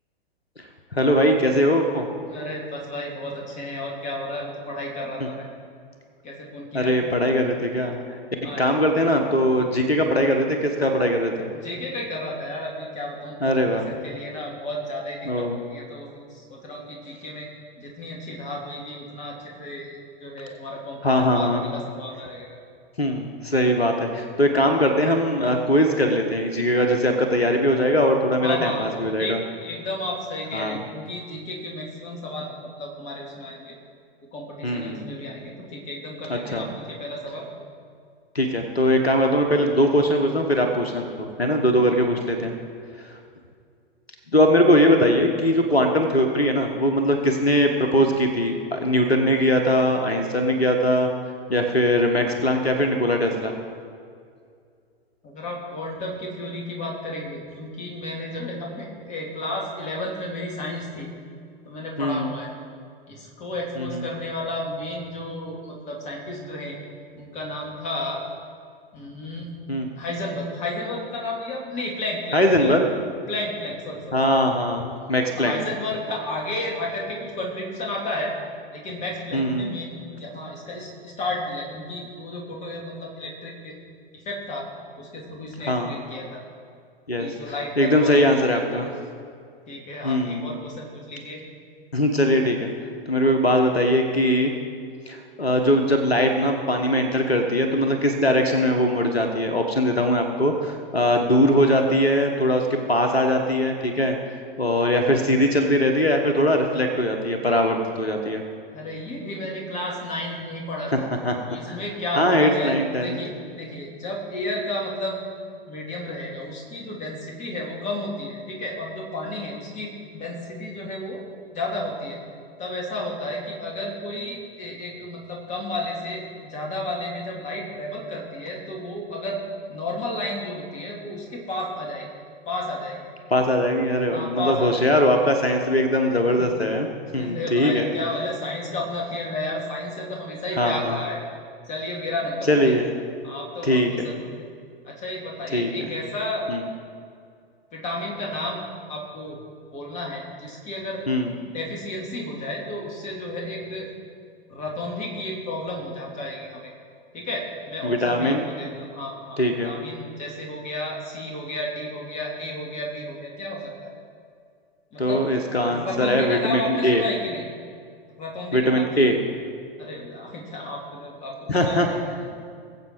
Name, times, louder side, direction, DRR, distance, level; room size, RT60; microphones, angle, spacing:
voice 1, 0.6-2.1 5.2-5.3 6.7-8.2 8.6-11.5 13.4-13.9 15.2-15.6 21.0-21.6 23.0-29.4 30.5-30.8 34.6-35.0 36.3-36.7 38.3-42.5 42.9-43.2 44.3-51.1 51.5-53.5 62.0-62.3 63.8-64.1 69.7-69.9 72.3-72.9 74.1-75.6 79.3-79.7 85.7-85.9 87.1-88.9 90.0-90.6 91.9-94.5 95.1-108.4 110.9-111.0 111.2-111.4 111.7-111.8 112.2-113.2 133.3-136.9 137.1-137.9 140.6-141.0 142.5-142.9 143.6-143.9 145.5-145.7 146.5-146.6 151.1-151.3 157.8-158.5 159.4-159.7 165.0-167.1 168.5-169.2 171.5-171.9, equal, 85° left, 4 dB, 1.3 m, -21 dB
voice 2, 2.3-5.5 6.2-7.0 8.4-8.8 11.5-13.6 13.9-17.5 17.8-22.6 28.4-28.9 29.2-29.4 29.6-33.8 34.3-37.5 41.9-42.1 55.2-61.1 61.7-62.5 63.1-66.8 67.2-68.2 68.9-69.5 70.0-72.7 73.3-74.2 75.3-78.3 78.7-83.7 84.1-84.7 85.0-86.4 87.2-88.8 89.7-91.4 108.7-111.1 111.5-115.2 115.7-121.2 121.5-122.2 122.6-129.4 129.7-132.1 132.5-133.0 134.1-134.9 136.3-136.5 137.1-141.2 141.7-142.7 143.2-144.2 144.8-146.5 147.7-149.4 149.7-151.0 151.5-153.9 154.5-156.7 157.1-163.9 164.9-165.2 165.7-167.4 168.2-169.2 169.8-172.3, left 1 dB, 25° left, -1 dB, 2.7 m, -32 dB
20.5 x 8.0 x 4.6 m, 2.2 s
figure-of-eight pair, 105°, 30 cm